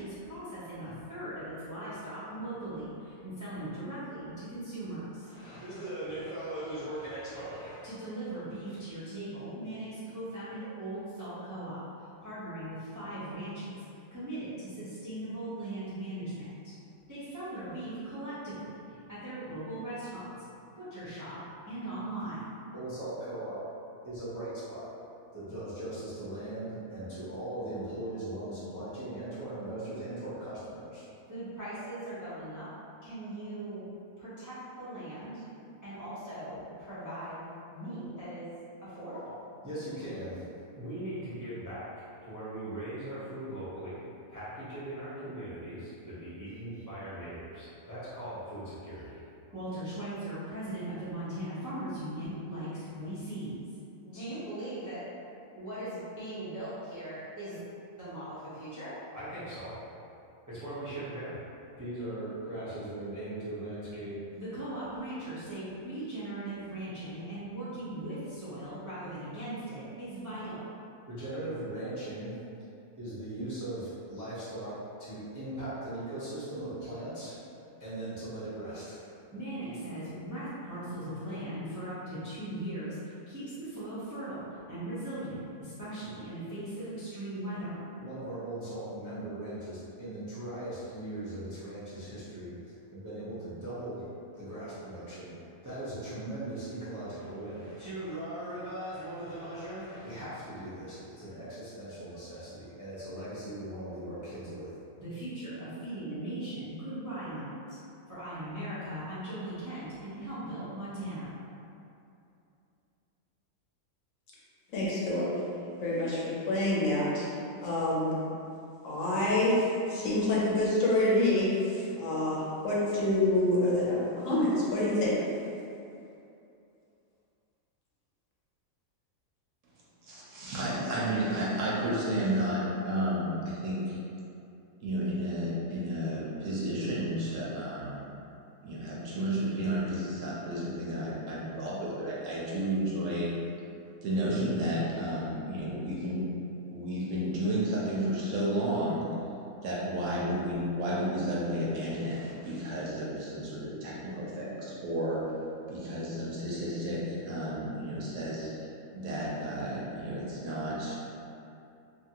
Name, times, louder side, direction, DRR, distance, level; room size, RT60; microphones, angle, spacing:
voice 1, 0.0-11.8 12.2-16.7 17.1-18.7 19.1-20.3 20.8-21.4 21.7-23.6 24.0-24.8 25.3-32.7 33.0-33.8 34.2-35.4 35.8-38.5 38.8-39.4 39.6-44.0 44.3-49.2 49.5-53.6 54.0-55.0 55.5-57.6 58.0-59.7 60.5-61.4 61.8-70.6 71.1-72.3 73.0-77.3 77.8-79.0 79.3-84.4 84.7-92.5 92.9-95.4 95.6-104.7 105.0-107.8 108.1-111.3, right 1 dB, 30° right, -13 dB, 0.3 m, -39 dB
voice 2, 114.7-115.3 115.8-117.3 117.6-118.1 118.8-125.1, left 1 dB, 70° left, -7 dB, 1.0 m, -27 dB
voice 3, 130.1-134.0 134.8-138.1 138.6-143.3 144.0-146.3 146.7-149.1 149.6-155.2 155.7-158.7 158.9-161.0, right 1 dB, 65° right, -6 dB, 0.9 m, -32 dB
2.8 x 2.5 x 2.8 m, 2.7 s
omnidirectional pair, 1.5 m